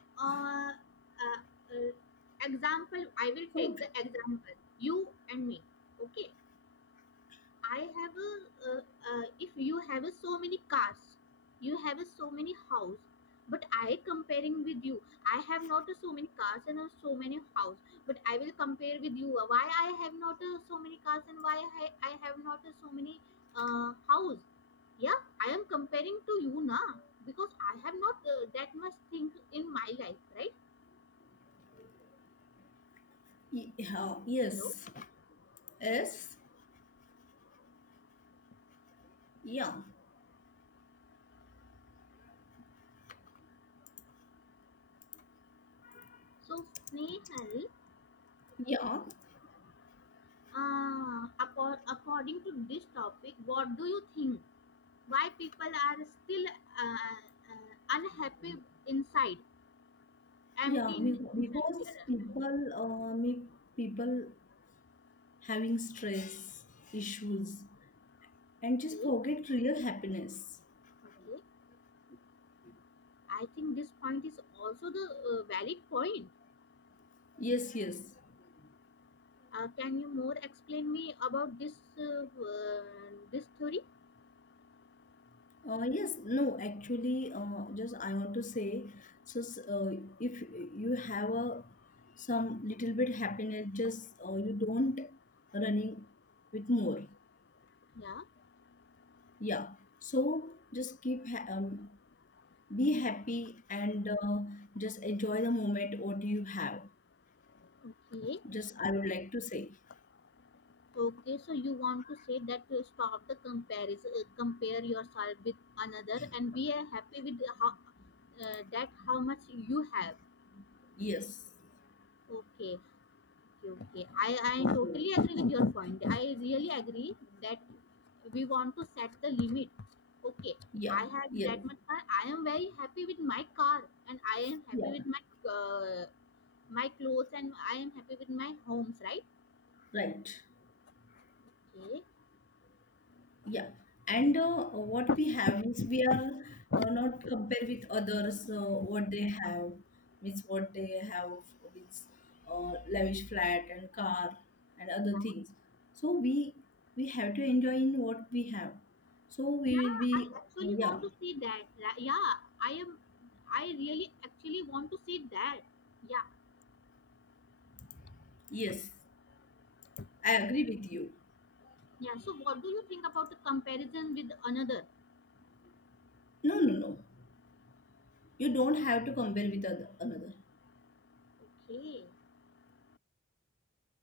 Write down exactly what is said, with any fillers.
uh, uh, uh, Example, I will take the example, you and me. Okay, I have a uh, uh, if you have a so many cars, you have a so many house, but I comparing with you, I have not a so many cars and a so many house, but I will compare with you, uh, why I have not a so many cars and why i, I have not a so many uh, house. Yeah, I am comparing to you now, because I have not uh, that much thing in my life, right? Y- uh, Hello. yes. Yes. Yeah. So Snehal, Yeah. uh, acco- according to this topic, what do you think? Why people are still uh, uh, unhappy inside, Yeah, empty in, be- inside because their. people, uh, me, people having stress issues and just Okay, forget real happiness. okay. I think this point is also the uh, valid point. Yes, yes. Uh, can you more explain me about this uh, uh, this theory? Uh, yes, no, actually, uh, just I want to say, so s- uh, if you have a some little bit happiness, just uh, you don't running with more. Yeah. Yeah, so just keep ha- um, be happy and uh, just enjoy the moment what you have. Okay. Just I would like to say, Okay, so you want to say that to stop the comparison, uh, compare yourself with another, and be uh, happy with how, uh, that how much you have. yes. Okay, okay, okay. I I totally agree with your point. I really agree that we want to set the limit. Okay, I Yeah, have yes, that much car. I am very happy with my car, and I am happy with yeah, my uh, my clothes, and I am happy with my homes. Right? right. Okay. Yeah, and uh, what we have means we are uh, not compare with others uh, what they have means what they have means uh, lavish flat and car and other things. So we we have to enjoy in what we have. So we will Yeah, I be uh, actually want yeah, to say that. Ra- Yeah, I am. I really actually want to say that. Yeah. yes, I agree with you. Yeah. So, what do you think about the comparison with another? No, no, no. You don't have to compare with other, another. Okay.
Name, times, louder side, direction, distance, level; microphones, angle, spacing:
voice 1, 0.2-0.8 1.2-1.4 1.7-1.9 2.4-4.4 4.8-5.6 6.2-6.3 7.6-10.9 11.6-13.0 13.5-15.0 15.2-17.7 18.2-22.6 22.9-23.2 23.6-24.4 25.0-27.0 27.4-30.5 34.5-34.7 46.5-46.6 46.9-47.7 50.5-53.1 53.5-54.4 55.1-57.2 57.5-57.6 57.9-58.6 58.9-59.4 60.6-61.2 61.9-62.0 68.9-69.1 71.3-71.4 73.3-74.2 74.6-76.2 79.5-80.4 80.7-81.7 82.0-83.8 98.0-98.2 108.1-108.4 111.0-113.2 113.4-115.3 115.8-117.7 118.4-120.1 122.3-122.8 123.6-127.1 127.4-127.6 128.3-129.7 130.2-130.5 130.9-136.1 136.7-137.9 138.3-139.2 141.8-142.0 145.1-145.2 145.8-146.2 146.7-146.9 155.1-155.2 159.7-162.9 163.5-164.1 164.4-165.6 166.1-166.2 172.0-174.8 181.7-182.0, left 5 dB, 60° left, 0.7 m, -36 dB
voice 2, 33.5-35.1 35.8-36.3 39.4-39.9 45.8-46.2 48.6-49.1 58.5-58.6 60.7-64.4 65.4-66.5 66.9-67.7 68.6-70.4 71.2-71.3 77.4-78.1 85.6-91.7 92.2-95.2 95.5-96.1 96.5-97.1 99.4-102.0 102.7-106.9 108.4-109.8 116.2-116.3 120.6-120.7 121.0-121.4 124.6-125.0 130.7-131.1 131.3-131.6 134.7-135.0 139.9-140.4 143.5-143.8 144.1-146.4 146.8-149.8 150.2-151.9 152.5-154.4 154.8-155.5 156.0-156.5 157.0-158.8 159.4-160.3 160.6-161.0 168.5-168.9 170.2-171.2 176.4-177.1 178.4-180.4, left 2 dB, 40° left, 1.8 m, -34 dB
head